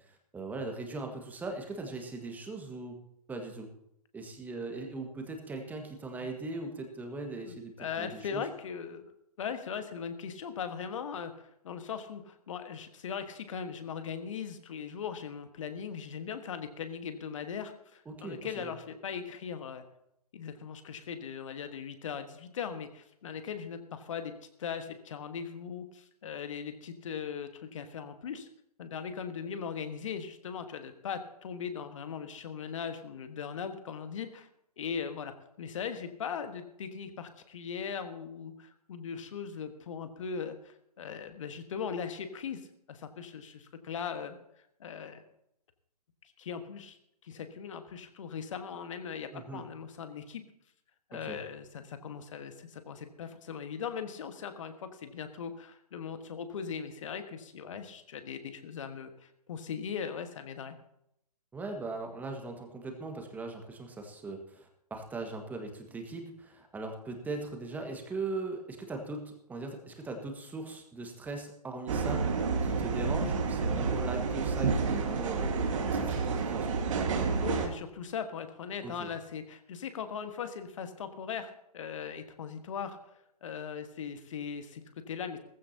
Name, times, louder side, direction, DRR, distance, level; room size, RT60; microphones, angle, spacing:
voice 1, 0.0-3.0 3.3-3.7 4.1-8.4 18.0-18.7 49.3-49.6 51.2-51.4 61.5-72.3 72.6-76.9 78.8-79.1, right 3 dB, 10° right, 3 dB, 1.6 m, -40 dB
voice 2, 7.4-9.1 9.4-19.8 20.3-24.3 24.6-28.5 28.8-34.5 34.8-42.6 42.9-44.4 44.8-45.2 46.4-47.0 47.2-50.4 51.1-60.8 77.3-83.0 83.4-85.4, left 7 dB, 50° left, 8 dB, 1.5 m, -39 dB
sound 1, 71.9-77.7, right 4 dB, 50° right, 1.8 m, -29 dB
17.5 x 15.0 x 2.9 m, 0.77 s
figure-of-eight pair, 125°, 20 cm